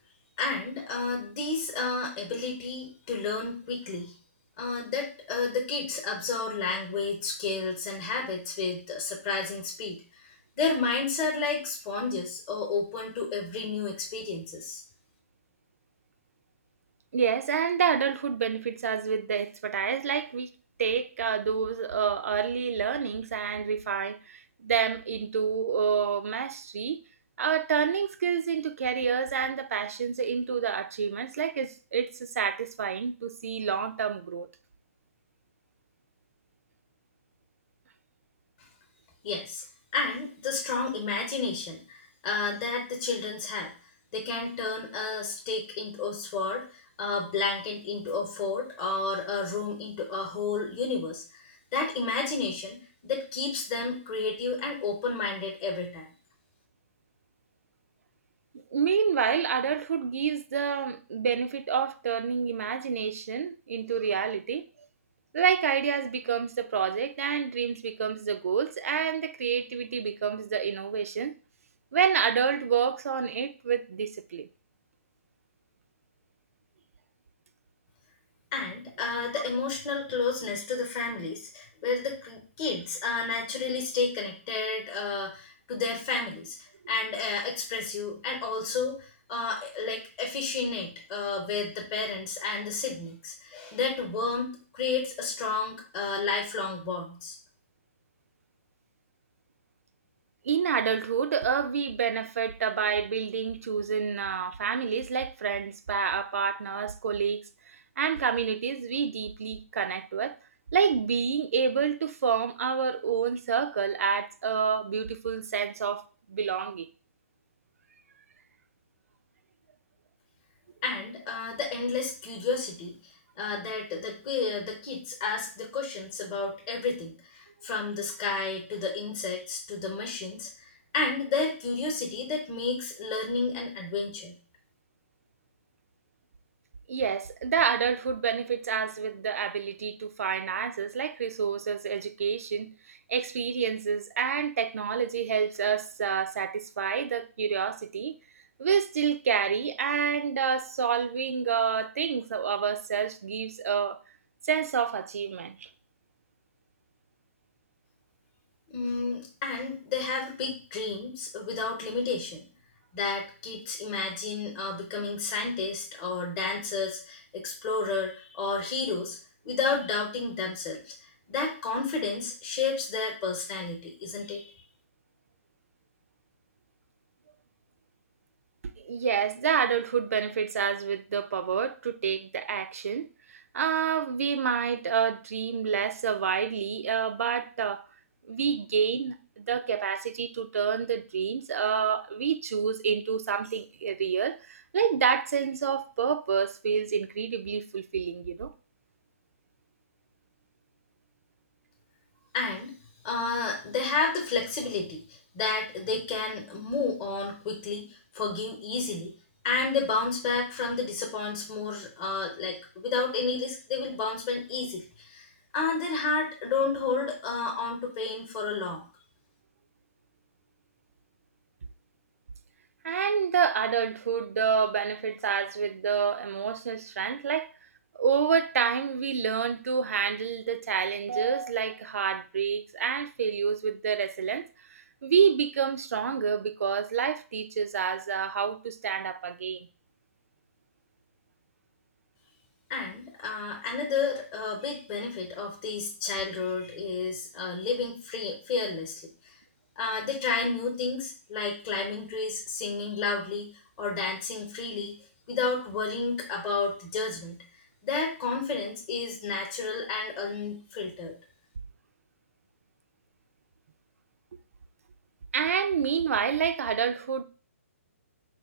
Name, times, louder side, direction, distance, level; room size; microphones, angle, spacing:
voice 1, 0.4-4.1 4.6-14.8 39.2-39.6 39.9-43.7 44.1-56.1 78.5-97.3 120.8-123.0 123.4-134.4 158.7-162.4 162.9-169.2 169.4-170.9 171.3-174.5 202.3-202.7 203.0-209.1 209.4-215.3 215.5-218.8 242.7-249.4 249.8-253.5 253.8-255.0 255.3-257.4 257.8-261.1, left 4 dB, 25° left, 0.9 m, -31 dB
voice 2, 17.1-20.5 20.8-27.0 27.4-34.5 58.7-64.6 65.3-71.3 71.9-74.5 100.5-107.4 108.0-110.4 110.7-116.0 116.3-116.9 136.9-148.1 148.6-154.0 154.4-155.7 178.8-183.1 183.5-187.8 188.3-198.5 222.8-227.5 228.0-239.7 265.3-267.2, right 7 dB, 75° right, 0.4 m, -28 dB
4.2 x 2.3 x 3.5 m
hypercardioid pair, 155°, 8 cm